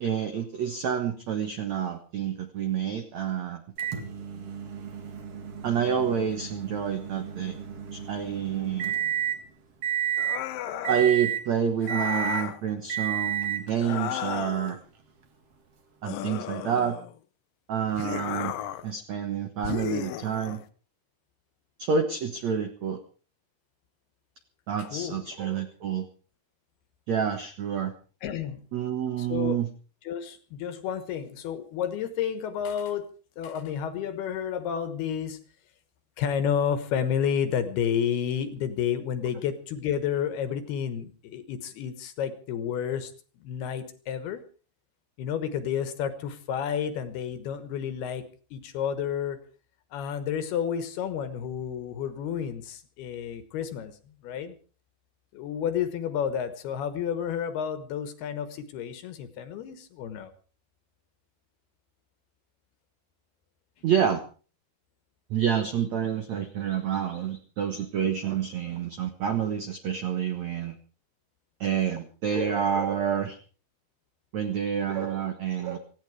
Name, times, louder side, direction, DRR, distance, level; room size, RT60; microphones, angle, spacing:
voice 1, 0.0-3.6 5.6-7.6 7.9-8.9 10.7-14.8 16.0-17.0 17.7-18.5 18.8-20.6 21.8-23.0 24.7-26.1 27.1-27.9 28.7-29.7 63.8-64.2 65.3-70.8 71.6-73.4 74.3-75.8, right 8 dB, 70° right, 7 dB, 1.7 m, -28 dB
Microwave oven, 3.8-9.4 9.8-10.4 10.8-11.5 11.9-12.5 12.9-13.7 14.7-14.8 16.8-16.9, right 10 dB, 45° right, 2.1 m, -32 dB
sound 1, 10.2-11.1 11.8-12.6 13.8-14.8 16.1-17.2 18.0-18.9 19.6-20.6, left 12 dB, 85° left, 2.0 m, -34 dB
voice 2, 24.8-25.2 28.2-28.6 29.2-29.6 30.1-33.1 33.4-35.4 36.2-43.1 43.4-44.4 45.2-49.4 49.9-54.0 54.2-54.5 55.3-60.3, left 8 dB, 70° left, 11 dB, 2.9 m, -30 dB
18.0 x 16.0 x 4.8 m, 0.38 s
omnidirectional pair, 5.3 m